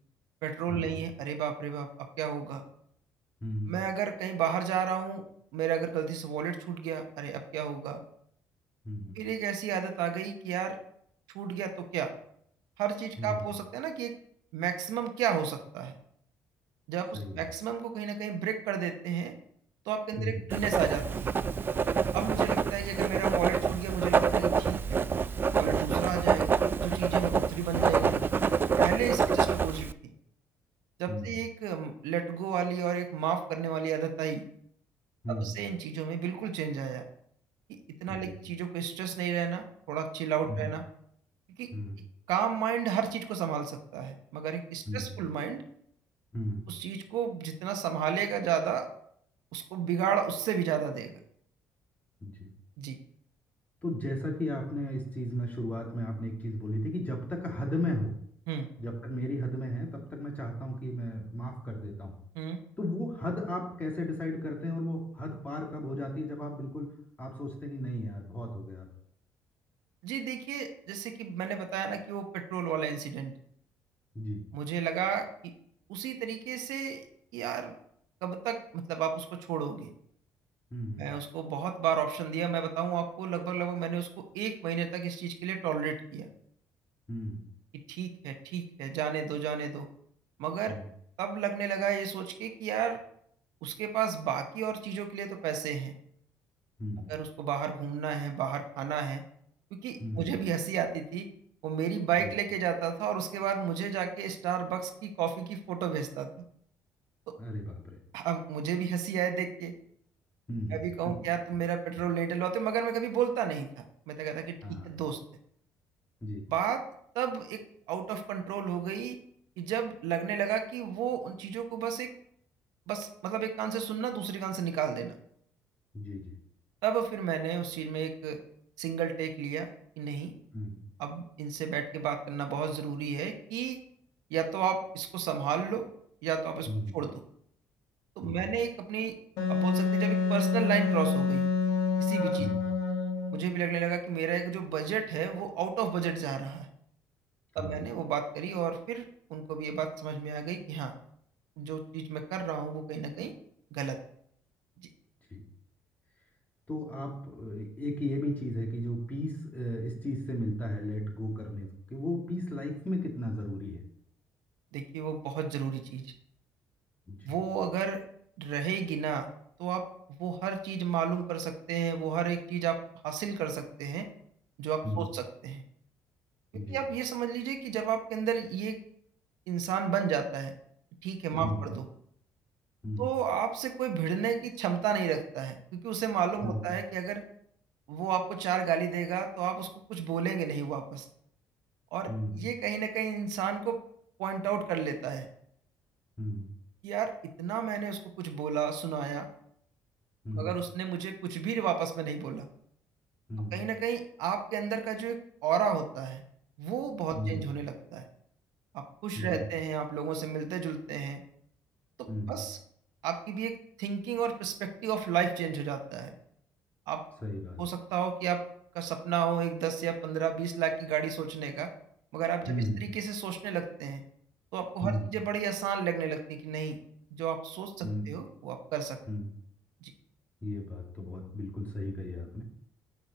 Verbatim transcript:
Petrol नहीं है, अरे बाप रे बाप! अब क्या होगा? हुँ, मैं अगर कहीं बाहर जा रहा हूँ, मेरा अगर गलती से वॉलेट छूट गया, अरे अब क्या होगा? हुँ, फिर एक ऐसी आदत आ गई कि यार छूट गया तो क्या? हर चीज़ का आप हो हुँ, सकता है ना कि एक मैक्सिमम क्या हो सकता है? जब आप उस सही। मैक्सिमम को कहीं न कहीं ब्रेक कर देते हैं, तो आपके अंदर एक हुँ, फ्रीनेस आ जाती है। अब मुझे लगता है कि अगर मेरा वॉलेट छूट गया, मुझे लगता है कि ठीक है, वॉलेट दूसरा आ जाएगा, जो चीज़ है वो दूसरी बन जाएगी। पहले इसके जस्ट अपोज़िट थी। जब हुँ, से एक लेट गो वाली और एक माफ़ करने वाली आदत आई, तब हुँ, से इन चीज़ों में बिल्कुल चेंज आया, कि इतना लाइक जी। चीज़ों पे स्ट्रेस नहीं रहना, थोड़ा चिल आउट हुँ, रहना। क्योंकि हुँ, एक काम माइंड हर चीज़ को सँभाल सकता है, मगर एक हुँ, स्ट्रेसफुल माइंड हुँ, उस चीज़ को जितना सँभालेगा ज़्यादा, उसको बिगाड़ उससे भी ज़्यादा देगा। जी। जी। तो जैसा कि आपने इस चीज़ में शुरुआत में आपने एक चीज़ बोली थी कि जब तक हद में हो, हुँ, जब तक मेरी हद में है, तब तक मैं चाहता हूँ कि मैं माफ़ कर देता हूँ। हुँ। तो वो हद आप कैसे डिसाइड करते हैं और वो हद पार कब हो जाती है जब आप बिल्कुल आप सोचते हैं कि नहीं यार बहुत हो गया अब? जी, देखिए, जैसे कि मैंने बताया ना कि वो पेट्रोल वाला इंसिडेंट, जी। मुझे लगा कि उसी तरीके से यार कब तक मतलब आप उसको छोड़ोगे? हुँ, मैं हुँ। उसको बहुत बार ऑप्शन दिया, मैं बताऊँ आपको लगभग-लगभग मैंने उसको एक महीने तक इस चीज़ के लिए टॉलरेट किया, हुँ, कि ठीक है, ठीक है, जाने दो, जाने दो। मगर हुँ, तब लगने लगा ये सोच के कि यार उसके पास बाकी और चीज़ों के लिए तो पैसे हैं। हुँ, अगर उसको बाहर घूमना है, बाहर खाना है, क्योंकि मुझे हुँ, भी हँसी आती थी, वो मेरी बाइक हुँ, लेके जाता था और उसके बाद मुझे जाके स्टारबक्स की कॉफ़ी की फ़ोटो भेजता था। तो अरे बाप रे! अब मुझे भी हँसी आए देख के, मैं भी कहूँ हुँ, कि यार तुम मेरा पेट्रोल नहीं डलवाते, मगर मैं कभी बोलता नहीं था। मैं तो कहता कि ठीक है, हाँ, दोस्त है। जी। बात तब एक आउट ऑफ कंट्रोल हो गई कि जब लगने लगा कि वो उन चीज़ों को बस एक बस मतलब एक कान से सुनना, दूसरे कान से निकाल देना। जी, जी। तब फिर मैंने उस चीज़ में एक सिंगल टेक लिया कि नहीं, हुँ, अब इनसे बैठ के बात करना बहुत ज़रूरी है कि या तो आप इसको सँभाल लो या तो आप इसको हुँ, छोड़ दो। तो जी। मैंने एक अपनी आप बोल सकते हैं जब एक पर्सनल लाइन क्रॉस हो गई, किसी भी चीज़ की, मुझे भी लगने लगा कि मेरा एक जो बजट है वो आउट ऑफ बजट जा रहा है। तब हाँ, मैंने वो बात करी और फिर उनको भी ये बात समझ में आ गई कि हाँ, जो चीज़ मैं कर रहा हूँ वो कहीं न कहीं गलत है। जी। जी। तो आप अ, एक ये भी चीज़ है कि जो पीस अ, इस चीज़ से मिलता है लेट गो करने से, कि वो पीस लाइफ़ में कितना ज़रूरी है? देखिए, वो बहुत ज़रूरी चीज़, जी। वो अगर रहेगी ना, तो आप वो हर चीज़ मालूम कर सकते हैं, वो हर एक चीज़ आप हासिल कर सकते हैं, जो आप हुँ, सोच सकते हैं। क्योंकि जी। आप ये समझ लीजिए कि जब आपके अंदर ये इंसान बन जाता है, ठीक है, माफ़ कर हुँ, दो, तो हुँ, आपसे कोई भिड़ने की क्षमता नहीं रखता है। क्योंकि उसे मालूम होता है हुँ, कि अगर वो आपको चार गाली देगा, तो आप उसको कुछ बोलेंगे नहीं वापस। और हुँ, ये कहीं न कहीं इंसान को पॉइंट आउट कर लेता है, हुँ, कि यार इतना मैंने उसको कुछ बोला, सुनाया, हुँ, मगर उसने मुझे कुछ भी वापस में नहीं बोला। तो कहीं न हुँ, कहीं आपके अंदर का जो एक ऑरा होता है, वो बहुत चेंज हुँ, होने लगता है। आप खुश जी। रहते हैं, आप लोगों से मिलते-जुलते हैं, तो हुँ, बस आपकी भी एक थिंकिंग और पर्सपेक्टिव ऑफ लाइफ चेंज हो जाता है। आप सही हो बात। सकता हो कि आपका सपना हो एक दस या पंद्रह बीस लाख की गाड़ी सोचने का, मगर आप जब इस हुँ, तरीके से सोचने लगते हैं, तो आपको हर हुँ, चीज़ें बड़ी आसान लगने लगती हैं कि नहीं, जो आप सोच सकते हुँ, हो, वो आप कर सकते हुँ, हो। जी। ये बात तो बहुत बिल्कुल सही कही आपने।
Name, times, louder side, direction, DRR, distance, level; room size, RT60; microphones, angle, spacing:
voice 1, 0.4-2.6 3.7-5.2 5.5-8.0 9.2-10.8 11.3-12.1 12.8-14.1 14.5-15.9 16.9-19.3 19.9-21.3 22.1-25.0 25.5-28.2 28.8-29.9 31.0-34.4 35.3-37.0 38.0-40.8 41.6-41.7 42.3-45.6 46.7-48.9 49.5-51.1 52.8-53.0 58.5-58.7 62.3-62.6 70.0-73.3 74.5-75.5 75.9-77.0 77.3-77.7 78.2-79.9 81.0-86.3 87.9-89.9 90.4-90.7 91.2-93.0 93.6-95.9 97.1-99.2 99.7-101.3 101.6-106.3 107.3-107.4 108.1-109.7 110.7-115.2 116.5-116.8 117.1-117.6 117.9-119.2 119.6-122.1 122.9-125.1 126.8-128.4 128.8-129.7 130.0-130.3 131.0-133.8 134.3-135.9 136.2-136.7 136.9-137.1 138.2-139.1 139.5-141.5 142.0-142.5 143.3-146.7 147.5-149.0 149.3-150.9 151.6-153.3 153.7-154.0 164.7-166.1 167.2-168.0 168.4-169.3 169.6-169.8 170.2-174.1 174.6-175.6 176.7-178.8 179.5-180.5 181.0-181.9 183.0-187.2 187.9-191.1 191.9-192.1 192.4-193.8 194.2-195.3 196.8-197.1 197.4-199.3 200.3-202.5 203.5-206.2 206.6-208.0 208.7-211.2 212.3-212.6 213.0-216.1 216.9-217.0 217.6-218.4 218.7-221.7 222.1-224.0 224.5-226.8 227.1-229.0 229.8-229.9, right 8 dB, 85° right, 6 dB, 0.9 m, -32 dB
voice 2, 3.4-3.7 8.8-9.2 13.2-13.4 17.1-17.4 20.2-20.4 26.1-26.2 29.2-29.3 31.1-31.3 35.2-35.6 38.1-38.4 40.5-40.7 41.7-42.0 44.9-45.1 46.3-46.6 52.2-52.5 53.8-58.2 58.8-62.2 62.8-66.9 67.2-68.9 74.1-74.4 80.7-81.1 87.1-87.5 90.7-90.8 96.8-97.1 100.0-100.3 107.4-108.0 110.5-111.1 114.6-114.9 116.2-116.4 125.9-126.3 130.5-130.8 136.7-137.0 138.2-138.5 142.4-142.6 147.6-147.8 155.3-155.4 156.7-163.8 167.1-167.4 174.8-175.0 176.5-176.8 181.4-181.7 182.8-183.1 186.4-186.7 192.1-192.4 196.2-196.5 200.2-200.5 203.3-203.6 207.1-207.4 209.1-209.4 212.1-212.4 217.2-217.6 222.5-222.8 224.8-225.1 227.8-228.1 229.1-229.3 230.4-232.4, equal, 25° left, 1 dB, 2.3 m, -35 dB
Writing, 20.5-29.9, right 6 dB, 35° right, 0.3 m, -27 dB
Wind instrument woodwind instrument, 139.4-143.5, left 4 dB, 85° left, 1.5 m, -27 dB
8.2 x 6.1 x 4.1 m, 0.67 s
supercardioid pair, 75°, 6 cm